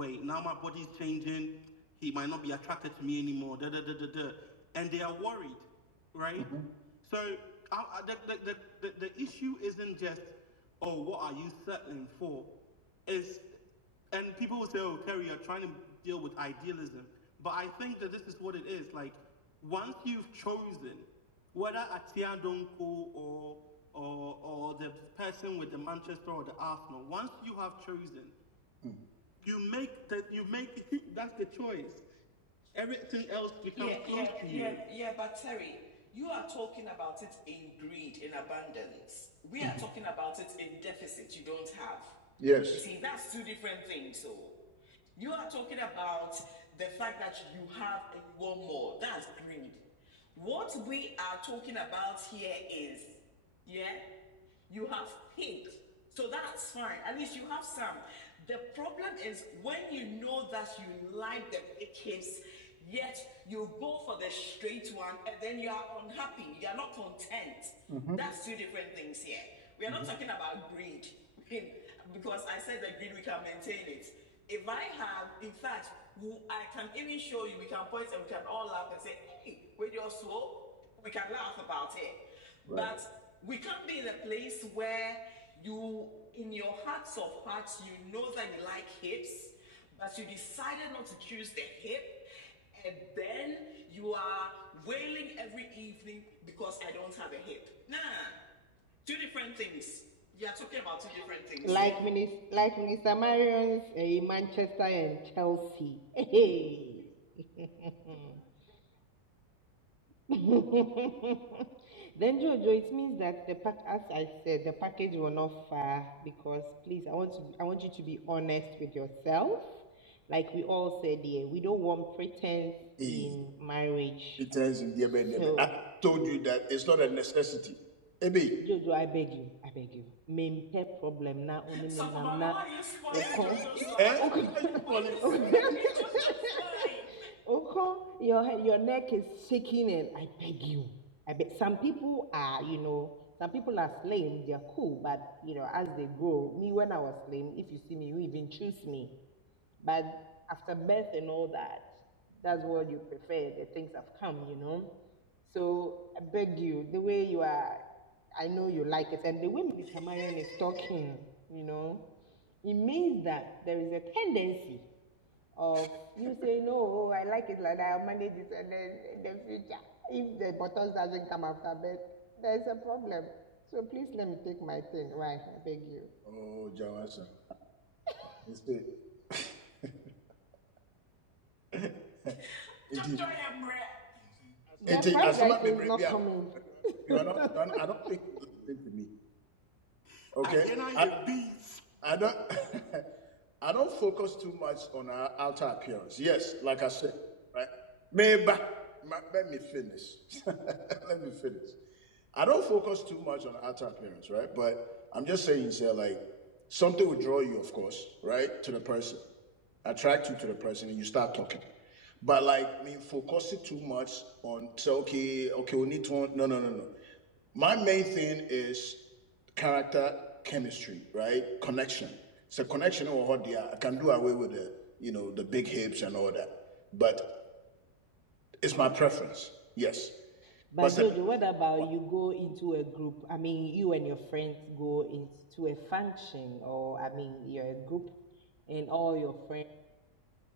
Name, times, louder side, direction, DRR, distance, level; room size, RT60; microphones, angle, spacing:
voice 1, 0.0-1.5 2.0-4.3 4.7-5.6 6.1-6.5 7.1-7.4 7.7-10.2 10.8-12.4 13.1-13.4 14.1-15.8 16.0-17.1 17.4-19.1 19.6-21.0 21.5-23.5 23.9-28.3 29.4-31.9 32.7-34.8 132.7-134.5 135.4-136.3 160.2-160.9 190.0-192.0, left 2 dB, 40° left, 7 dB, 1.7 m, -39 dB
voice 2, 33.8-35.8 36.1-42.1 42.8-44.6 44.9-49.8 50.1-53.1 53.7-54.0 54.7-55.8 56.1-67.7 68.2-80.6 81.0-83.1 83.4-97.6 97.9-98.4 99.1-100.0 100.3-102.0 131.7-134.3 134.9-135.2 135.5-137.3 182.4-184.6, left 2 dB, 55° left, 4 dB, 3.8 m, -41 dB
voice 3, 42.4-42.8 67.9-68.2 69.9-70.0 82.7-82.8 123.0-123.4 124.4-125.7 126.0-127.8 128.2-128.5 134.0-134.2 134.5-135.4 165.8-165.9 176.3-177.3 178.5-178.8 179.3-179.6 181.7-181.9 182.2-182.4 182.9-183.2 184.9-186.1 187.1-188.2 188.7-189.1 190.4-190.6 191.0-191.1 192.0-193.0 193.6-197.1 197.5-197.7 198.1-198.6 199.0-201.6 202.4-204.8 205.1-206.2 206.7-209.2 209.8-211.6 212.0-217.1 217.5-218.9 219.6-220.1 220.4-222.1 222.5-224.7 225.0-226.5 226.9-227.1 228.6-229.5 229.8-230.1 230.8-231.0, right 4 dB, 65° right, 10 dB, 2.5 m, -31 dB
voice 4, 101.6-106.8 107.6-107.9 110.3-119.6 120.0-122.7 123.1-124.4 125.4-125.6 128.7-132.5 133.1-133.6 134.2-140.9 141.3-143.1 143.4-149.1 149.8-150.2 150.5-151.8 152.4-153.0 153.3-154.9 155.5-157.8 158.3-161.2 161.5-162.0 162.6-164.8 165.6-172.0 172.4-173.3 173.7-176.1 176.8-176.9 178.1-178.4 184.8-187.8 188.3-188.7 230.7-235.3 235.6-238.0 238.7-239.6, right 4 dB, 35° right, 7 dB, 1.1 m, -33 dB
26.0 x 20.5 x 8.8 m, 1.2 s
omnidirectional pair, 1.9 m